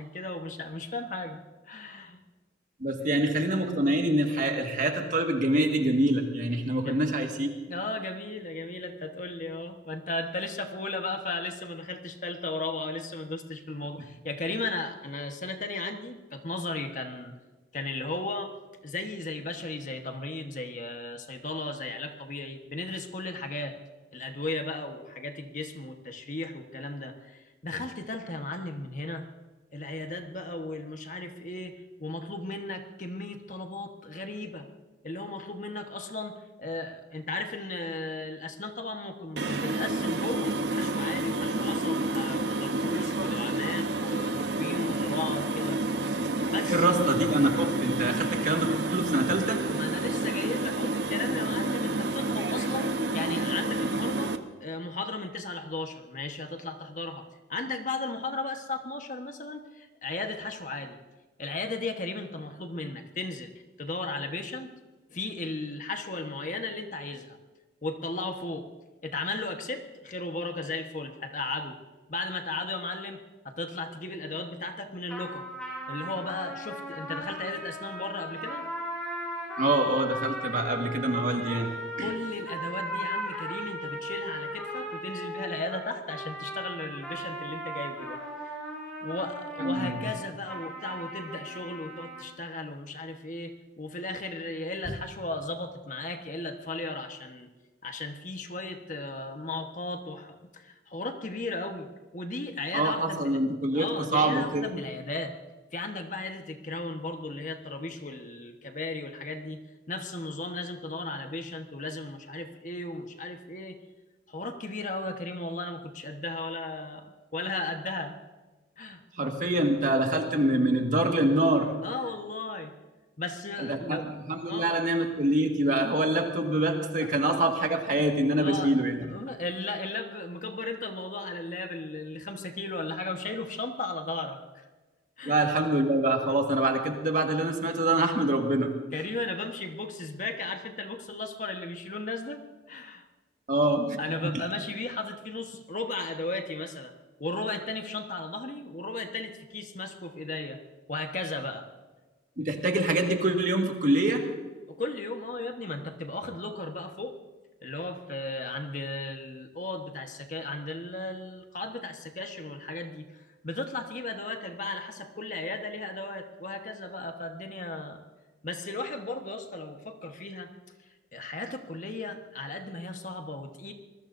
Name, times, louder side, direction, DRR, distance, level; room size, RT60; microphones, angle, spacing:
voice 1, 0.0-2.2 6.7-7.0 7.7-17.3 17.7-18.5 18.8-23.8 24.1-29.3 29.7-34.7 35.0-45.8 46.2-46.3 46.5-46.8 49.7-57.2 57.5-61.0 61.4-63.5 63.8-64.7 65.1-67.4 67.8-68.7 69.0-71.8 72.1-73.2 73.4-75.5 75.9-78.6 82.0-88.5 89.0-97.5 97.8-103.4 103.7-105.3 105.7-109.6 109.9-113.8 114.3-118.2 118.8-119.0 121.8-122.7 123.2-124.1 124.5-124.8 127.0-127.1 128.4-134.7 135.2-135.4 138.9-143.0 144.0-146.9 147.2-150.6 150.9-151.6 154.7-157.2 157.6-168.0 168.4-170.5 171.1-173.7, left 2 dB, 45° left, 5 dB, 1.2 m, -36 dB
voice 2, 2.8-7.5 46.7-49.6 79.6-81.7 82.0-82.1 89.6-90.0 94.9-95.0 102.7-104.8 119.2-121.7 123.6-129.1 135.3-138.7 143.5-144.4 152.4-154.2, right 1 dB, 45° right, 3 dB, 1.7 m, -26 dB
sound 1, 39.4-54.4, right 2 dB, 70° right, 0.9 m, -29 dB
sound 2, 75.1-92.3, equal, 5° left, 5.8 m, -37 dB
25.5 x 20.0 x 2.7 m, 1.2 s
head